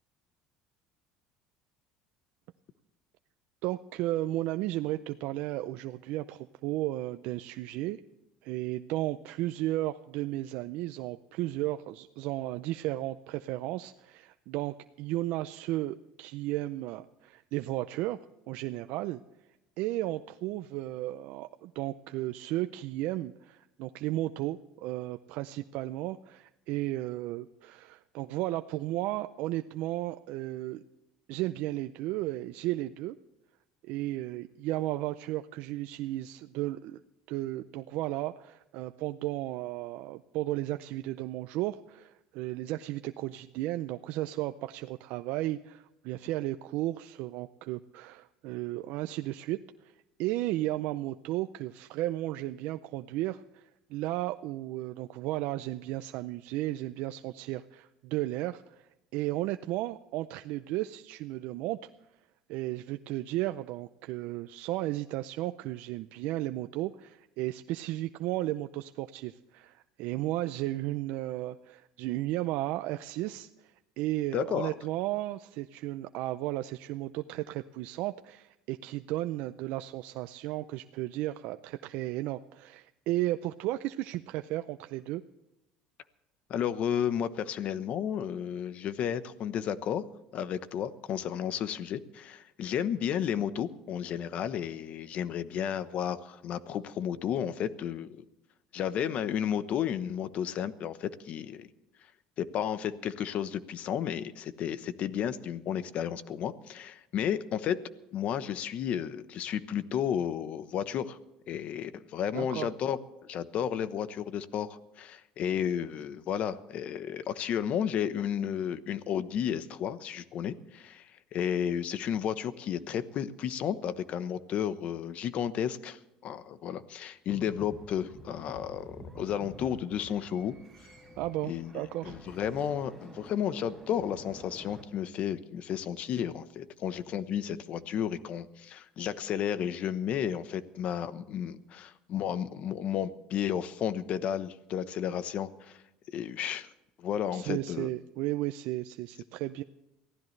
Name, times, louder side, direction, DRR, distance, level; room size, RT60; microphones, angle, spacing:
voice 1, 3.6-8.0 8.4-18.2 18.5-19.2 19.8-30.8 31.3-33.2 33.8-37.0 37.3-61.8 62.5-85.2 112.3-112.7 131.2-132.2 147.3-149.6, right 16 dB, 70° right, 9 dB, 0.5 m, -34 dB
voice 2, 74.3-74.7 86.5-90.0 90.3-98.2 98.7-101.7 102.4-107.8 108.1-111.2 111.5-130.5 131.5-131.7 132.0-145.8 146.1-146.7 147.0-147.9, left 9 dB, 50° left, 13 dB, 1.0 m, -32 dB
sound 1, 127.3-134.8, right 1 dB, 5° left, 6.8 m, -49 dB
23.5 x 15.5 x 3.3 m, 0.93 s
cardioid pair, 120°, 3 cm